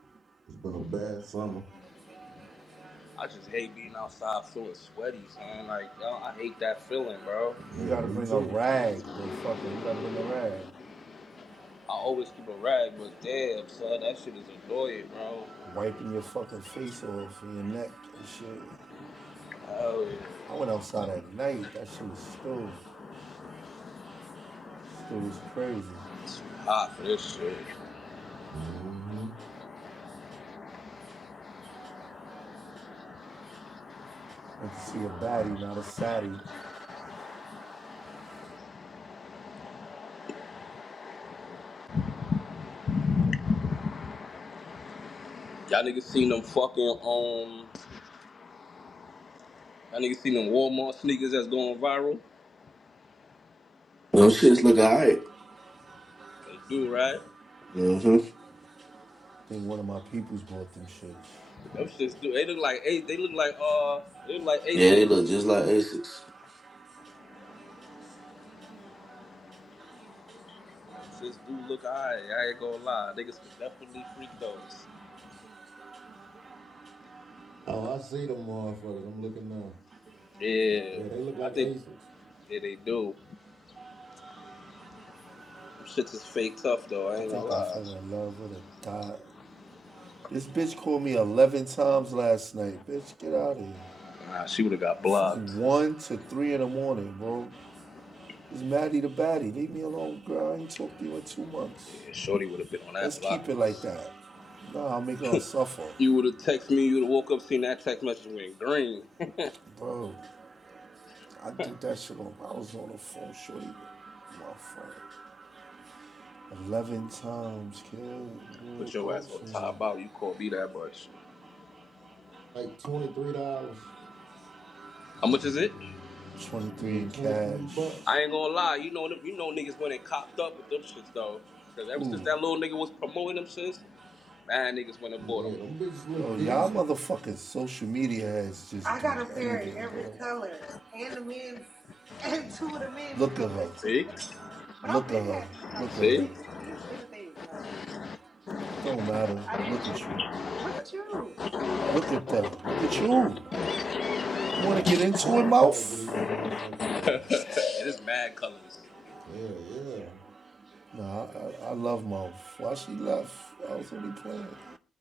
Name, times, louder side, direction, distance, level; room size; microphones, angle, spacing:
voice 1, 0.5-1.6 7.7-8.6 28.5-29.4 77.7-79.7 80.9-81.8 122.5-123.9 126.8-127.9 135.2-136.8 154.6-154.9 155.2-157.2 159.3-160.2, right 5 dB, 75° right, 2.4 m, -36 dB
voice 2, 2.1-3.5 5.4-6.6 7.2-7.5 7.7-10.9 11.5-11.9 15.4-19.8 20.5-26.7 27.6-29.2 29.8-30.5 31.1-31.2 31.6-33.6 34.2-38.6 55.6-57.0 57.6-58.1 58.7-61.9 65.6-72.0 73.6-77.7 79.9-80.4 82.2-82.4 83.8-86.0 87.1-94.4 95.2-102.1 103.0-106.0 109.8-119.8 121.1-122.5 122.9-123.1 124.0-125.2 126.2-127.7 129.7-130.1 130.9-132.3 134.0-134.4 135.2-135.3 136.2-140.1 142.0-142.2 143.1-143.8 144.5-145.4 145.7-146.3 146.7-146.9 147.4-150.2 151.9-153.8 154.1-155.9 158.9-164.8, right 4 dB, 40° right, 1.4 m, -34 dB
voice 3, 3.9-4.7 5.0-5.1 5.5-7.5 8.7-10.4 11.9-14.1 14.7-15.4 19.7-20.3 26.3-26.4 26.7-27.6 35.4-35.5 36.0-36.1 41.9-42.4 42.9-44.2 45.7-47.6 49.9-52.2 56.7-57.2 61.7-64.0 64.3-65.0 71.2-71.6 71.8-73.1 73.6-73.7 74.4-74.6 80.4-81.0 81.6-81.7 82.5-83.1 86.4-87.8 94.3-95.4 102.1-102.6 102.9-103.4 105.3-105.4 106.0-109.0 109.4-109.5 118.9-119.2 119.5-120.9 125.2-125.7 128.1-130.8 131.2-131.4 131.9-132.0 132.3-132.9 133.2-133.7 134.5-135.4 143.8-144.0 145.6-146.3 146.7-147.0 147.5-148.2 148.5-150.8 151.1-155.5 156.1-158.3, left 5 dB, 45° left, 0.9 m, -30 dB
voice 4, 54.1-55.2 57.7-58.3 64.7-66.2, right 1 dB, 5° right, 0.9 m, -20 dB
voice 5, 136.1-136.8 138.8-140.6 140.9-141.7 142.2-143.9 144.2-144.3 144.8-146.3 146.6-147.6 148.7-148.9 149.5-151.4 153.5-153.7, right 2 dB, 20° right, 1.9 m, -38 dB
23.5 x 9.4 x 2.4 m
cardioid pair, 105°, 0 cm